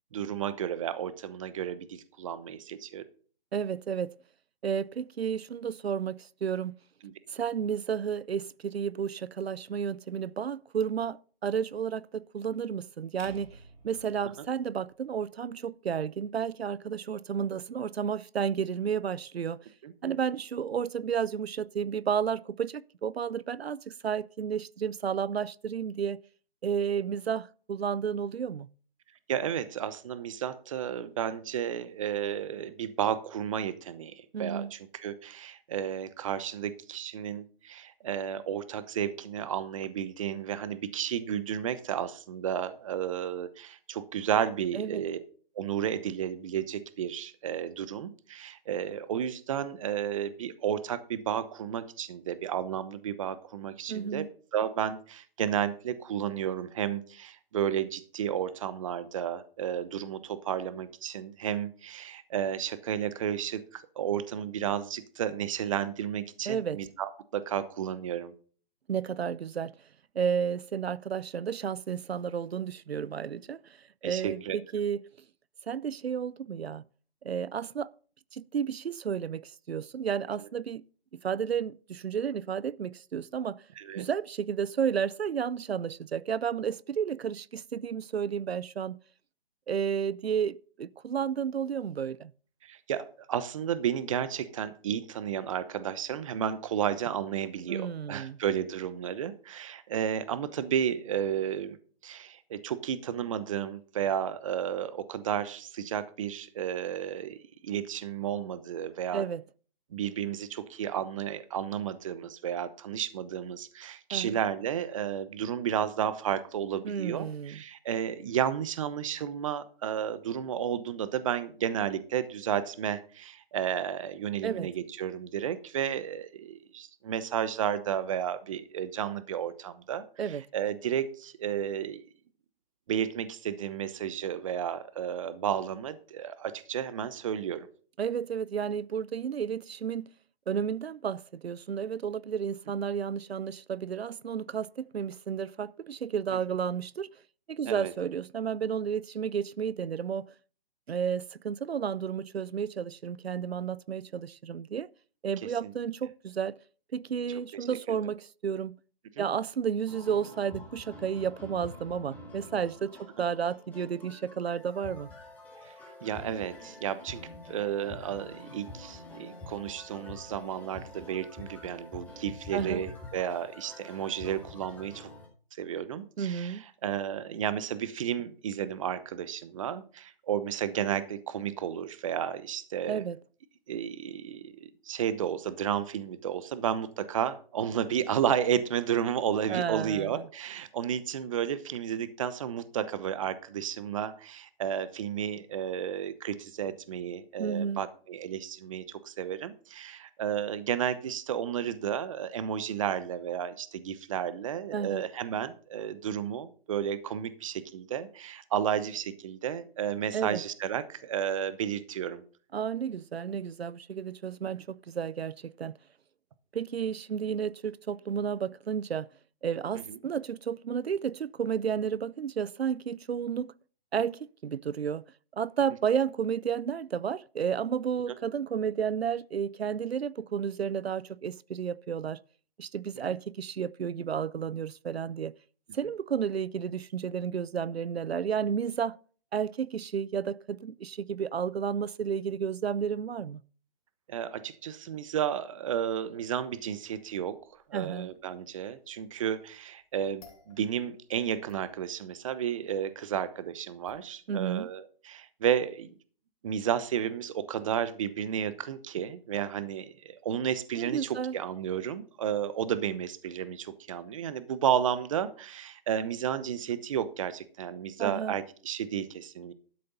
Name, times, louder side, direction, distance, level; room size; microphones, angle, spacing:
voice 1, 0.1-3.1 7.0-7.1 19.8-19.9 29.3-45.2 45.6-54.2 54.5-68.3 74.0-74.6 80.4-80.5 83.8-84.1 92.6-101.8 102.0-109.2 109.9-132.0 132.9-137.7 147.6-147.9 155.6-155.7 157.9-158.0 159.2-159.3 165.6-165.7 166.0-175.1 175.6-183.0 183.7-212.2 219.7-220.0 244.1-247.4 247.7-255.9 256.4-269.5, right 9 dB, 35° right, 0.8 m, -32 dB
voice 2, 3.5-4.1 4.6-6.8 7.3-13.6 13.8-19.7 20.0-26.2 26.6-28.7 34.3-34.7 44.7-45.0 53.9-54.3 66.5-66.8 68.9-69.7 70.1-73.8 74.0-75.0 75.7-76.8 77.2-77.9 78.3-80.8 81.1-83.6 83.9-89.0 89.7-92.3 97.7-98.4 109.1-109.4 114.1-114.4 116.8-117.6 124.4-124.7 130.2-130.4 138.0-140.1 140.5-147.1 147.5-150.3 150.9-154.9 155.2-156.6 156.9-158.8 159.2-165.1 172.5-172.8 176.2-176.6 182.9-183.2 189.5-190.3 197.4-197.8 204.7-205.0 210.1-210.4 212.5-215.7 216.5-219.1 219.4-223.5 223.9-225.0 225.3-232.2 232.6-235.3 235.7-239.0 239.3-243.4 247.7-248.1 254.3-254.7 260.8-261.4 268.0-268.4, right 7 dB, 90° right, 0.6 m, -32 dB
sound 1, 13.2-15.4, right 3 dB, 75° right, 2.8 m, -52 dB
sound 2, 159.9-175.3, left 2 dB, 5° left, 2.2 m, -47 dB
sound 3, 245.9-248.3 249.5-249.8 250.2-250.9 251.2-252.4 252.8-252.9 253.9-254.0, left 6 dB, 40° left, 3.7 m, -60 dB
12.0 x 6.6 x 5.4 m
hypercardioid pair, 155°, 30 cm